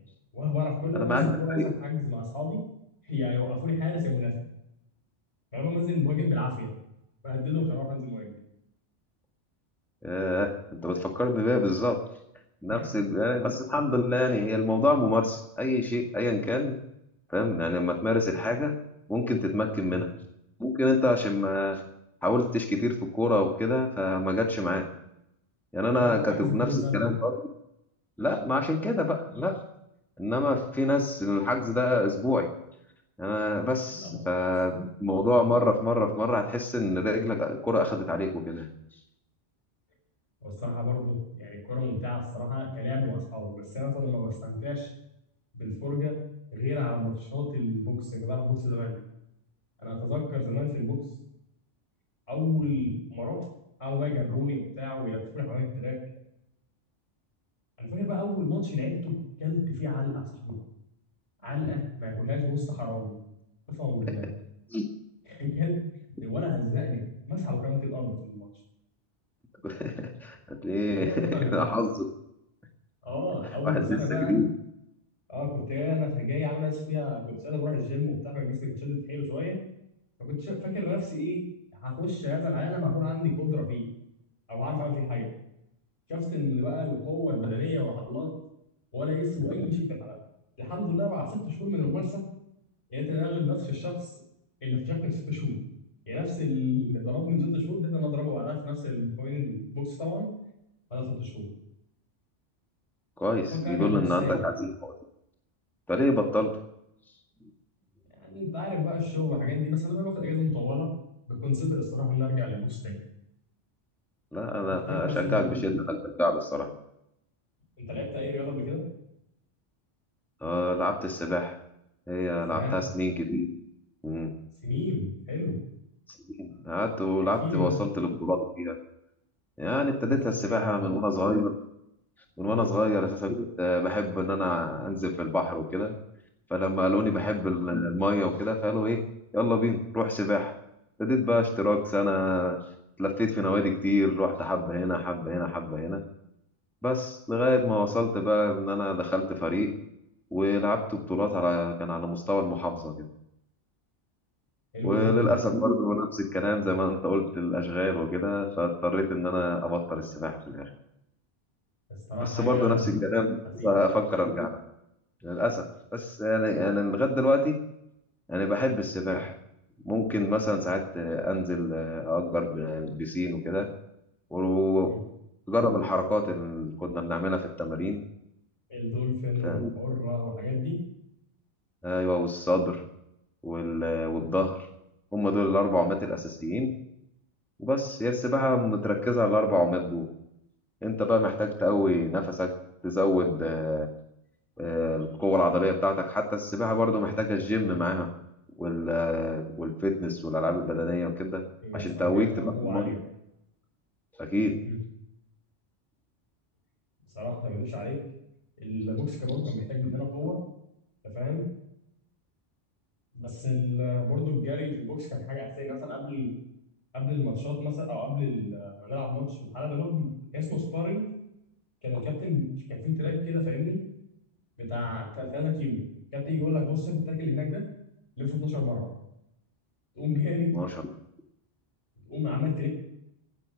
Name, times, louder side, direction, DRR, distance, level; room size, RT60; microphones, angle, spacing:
voice 1, 0.3-2.6 3.1-4.5 5.5-6.7 7.2-8.3 12.7-13.0 19.8-20.0 25.9-27.0 33.9-34.2 34.7-34.8 40.4-44.9 45.5-46.1 46.5-48.9 49.8-51.0 52.3-53.4 53.8-56.0 57.8-60.5 61.4-63.1 63.8-64.3 65.3-65.8 66.2-68.5 70.9-71.6 73.0-74.4 75.3-79.6 80.2-81.4 81.8-83.8 84.5-85.3 86.1-88.3 88.9-90.2 90.6-92.2 92.9-94.1 94.6-95.6 96.1-100.3 100.9-101.5 103.5-104.4 108.1-110.9 111.3-113.0 114.7-115.5 117.8-118.8 122.5-122.8 124.6-125.6 127.2-127.8 130.0-131.0 132.5-132.7 136.9-137.1 154.7-155.3 162.1-162.9 163.6-163.8 169.2-169.3 174.8-175.0 178.7-180.8 201.6-203.0 204.6-204.8 207.1-208.0 208.6-210.4 211.1-211.4 213.1-216.3 216.9-220.1 220.3-221.1 221.8-223.8 224.6-225.8 226.1-227.6 228.2-228.9 229.9-230.6 232.0-232.7, left 3 dB, 75° left, 1 dB, 6.6 m, -30 dB
voice 2, 0.9-1.7 10.0-12.0 12.6-16.8 17.3-18.8 19.1-20.1 20.6-21.8 22.2-24.8 25.7-27.3 28.2-29.5 30.2-32.5 33.2-38.7 64.7-64.9 69.6-72.1 73.6-74.5 103.2-104.9 105.9-106.5 114.3-116.7 120.4-121.6 122.1-123.5 124.0-124.3 126.4-128.8 129.6-131.5 132.4-136.0 136.5-139.0 139.3-140.5 141.0-142.6 143.0-146.0 146.8-149.7 150.3-152.9 154.8-160.7 162.2-163.4 163.6-164.6 165.2-165.6 165.9-167.6 168.3-169.3 169.9-173.7 174.3-174.9 175.5-178.0 179.4-179.7 181.8-182.8 183.4-184.7 185.1-186.7 187.6-190.1 190.8-192.5 192.8-193.9 194.6-198.1 198.6-201.4 201.7-202.9 204.2-204.6 230.5-230.7, left 2 dB, ahead, 2 dB, 2.0 m, -27 dB
16.5 x 9.2 x 6.7 m, 0.78 s
omnidirectional pair, 1.1 m